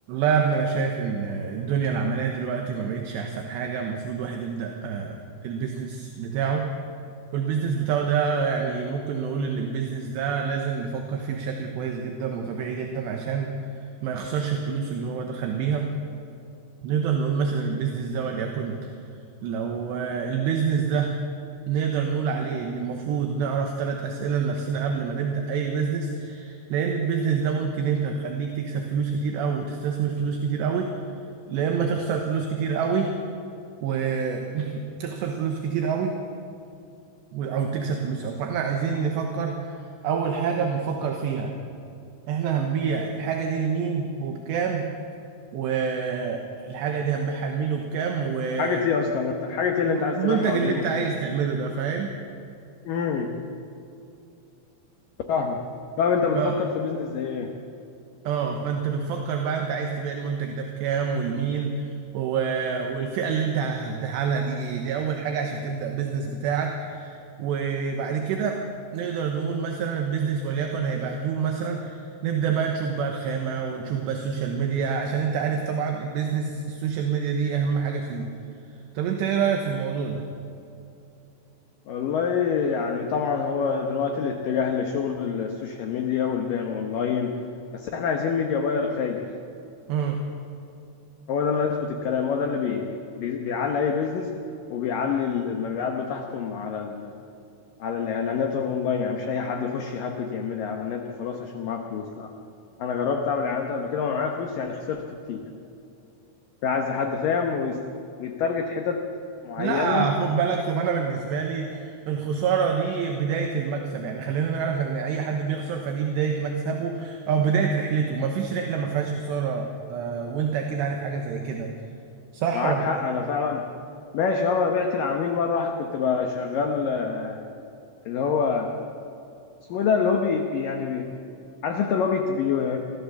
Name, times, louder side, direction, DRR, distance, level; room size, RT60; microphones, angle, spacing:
voice 1, 0.1-5.2 5.4-6.7 7.3-13.5 14.0-15.9 16.8-18.9 19.4-21.1 21.7-30.9 31.5-33.1 33.8-36.2 37.3-39.7 40.0-41.5 42.3-44.9 45.5-48.8 49.9-52.1 56.3-56.6 58.3-68.6 68.9-78.3 78.9-80.3 89.9-90.2 109.6-121.7 122.3-123.0, right 6 dB, 70° right, 3 dB, 3.1 m, -27 dB
voice 2, 48.6-51.0 52.8-53.3 55.3-55.6 56.0-57.5 81.9-87.3 87.7-89.3 91.3-94.3 94.7-97.2 97.8-102.3 102.8-105.4 106.6-107.8 108.2-109.0 109.4-110.1 122.5-123.6 124.1-127.4 128.1-128.7 129.7-131.1 131.6-132.8, left 6 dB, 90° left, 3 dB, 1.9 m, -26 dB
24.0 x 15.5 x 7.2 m, 2.7 s
omnidirectional pair, 5.7 m